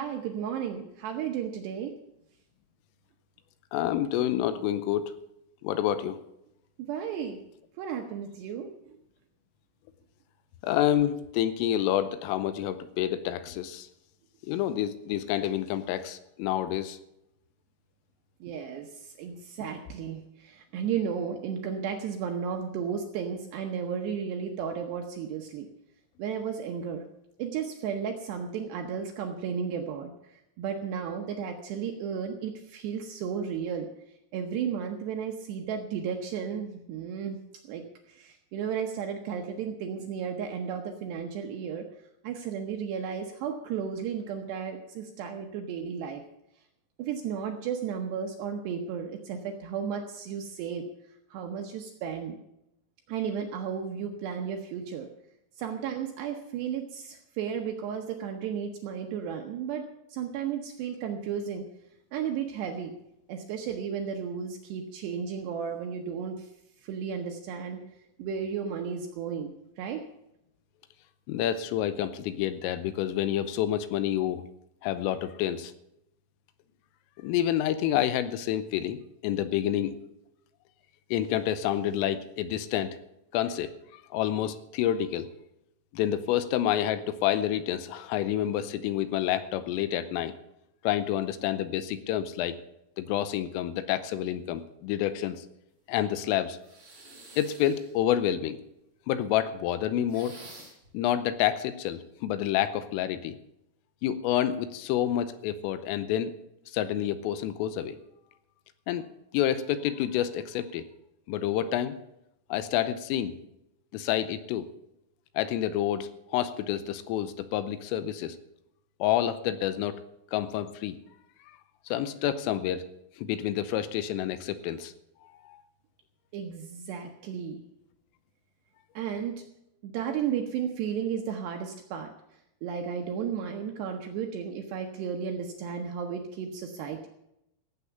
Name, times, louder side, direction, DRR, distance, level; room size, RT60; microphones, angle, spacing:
voice 1, 0.0-1.9 6.8-7.4 7.8-8.7 18.4-25.7 26.2-27.0 27.4-33.9 34.3-37.4 37.6-41.9 42.2-46.2 47.0-50.8 51.3-52.4 53.1-55.1 55.6-61.7 62.1-62.9 63.3-66.5 66.8-67.8 68.2-70.0 126.3-127.6 129.0-129.4 129.8-132.1 132.6-137.1, right 7 dB, 75° right, 4 dB, 2.5 m, -34 dB
voice 2, 3.7-5.1 5.6-6.2 10.6-13.9 14.4-17.0 71.3-74.4 74.8-75.7 77.2-80.0 81.1-83.0 83.3-85.3 85.9-90.3 90.8-92.6 93.0-95.5 95.9-96.6 97.4-98.6 99.1-100.4 100.9-103.4 104.0-106.3 106.7-108.0 108.9-109.1 109.3-110.9 111.3-112.0 112.5-113.4 113.9-114.7 115.3-118.4 119.0-120.0 120.3-121.0 121.9-122.9 123.2-124.9 125.2-125.6, left 11 dB, 85° left, 13 dB, 3.3 m, -28 dB
sound 1, 96.6-98.0 100.1-100.9, right 2 dB, 25° right, 4.4 m, -49 dB
16.0 x 8.2 x 7.0 m, 0.83 s
omnidirectional pair, 5.9 m